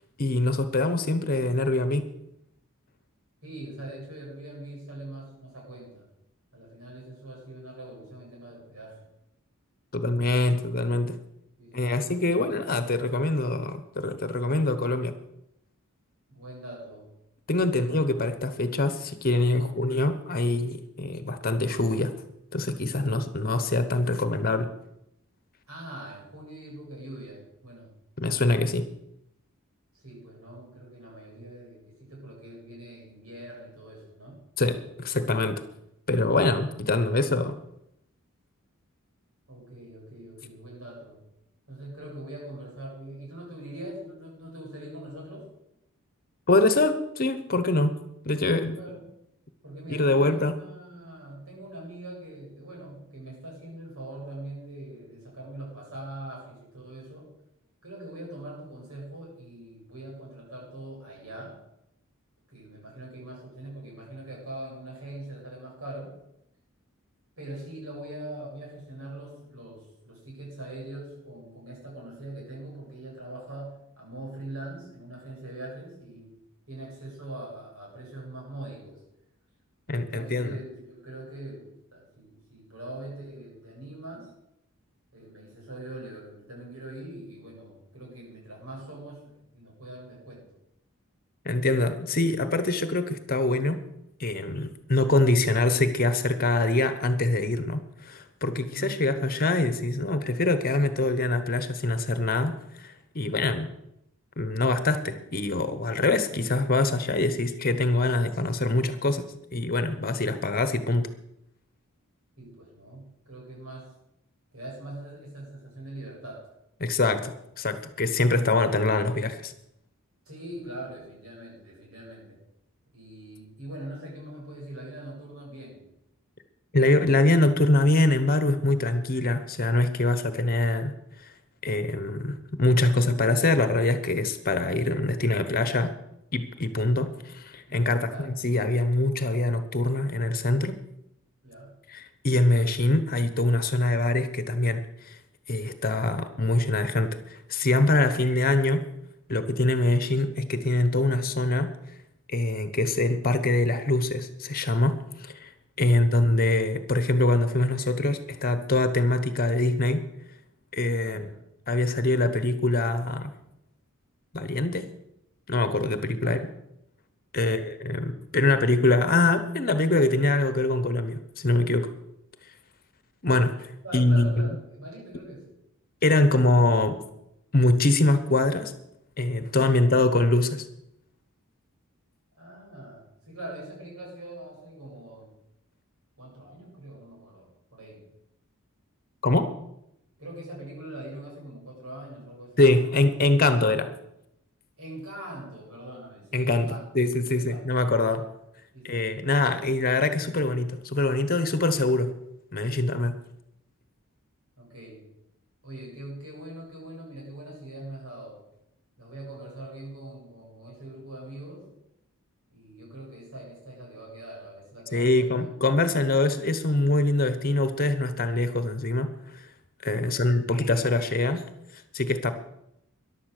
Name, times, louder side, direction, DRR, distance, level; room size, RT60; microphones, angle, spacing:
voice 1, 0.2-2.1 9.9-11.1 11.7-15.1 17.5-22.1 22.5-24.7 28.2-28.8 34.6-35.6 36.1-37.5 46.5-47.9 48.2-48.7 49.9-50.5 79.9-80.5 91.4-93.8 94.2-102.5 102.8-103.7 104.4-109.2 109.5-111.1 116.8-119.5 126.7-130.9 131.2-131.3 131.6-135.9 136.3-140.8 141.9-145.2 145.5-148.8 149.3-151.7 152.3-155.5 155.8-160.0 160.7-161.3 161.7-163.3 164.3-164.9 165.5-166.4 167.3-171.9 173.2-174.5 176.0-177.0 177.5-178.7 179.2-180.6 189.2-189.5 192.6-193.9 196.3-196.7 196.9-198.2 198.8-202.1 202.5-203.1 214.9-219.1 219.3-219.4 219.8-221.4 221.7-222.3, left 2 dB, 45° left, 11 dB, 1.1 m, -24 dB
voice 2, 3.4-6.1 6.5-9.1 10.0-10.7 11.6-12.1 16.3-17.1 17.6-18.3 19.5-19.8 25.7-27.9 29.9-34.4 39.5-41.2 41.7-45.5 48.7-49.1 49.6-57.3 57.8-61.6 62.5-66.2 67.4-76.3 76.7-79.0 79.9-84.3 85.1-90.5 98.7-99.4 112.4-114.0 114.5-116.5 120.3-122.4 122.9-125.9 137.7-138.3 141.4-141.8 155.8-156.0 161.0-161.4 166.2-166.5 167.3-167.7 173.8-175.5 179.7-179.8 182.4-185.4 186.2-188.1 190.2-192.7 194.8-196.9 197.3-197.7 198.1-198.2 198.7-199.3 204.6-205.1 205.6-208.4 209.0-211.7 212.5-215.5 220.0-220.3, right 1 dB, 80° right, -2 dB, 7.7 m, -42 dB
14.0 x 11.0 x 6.7 m, 0.80 s
head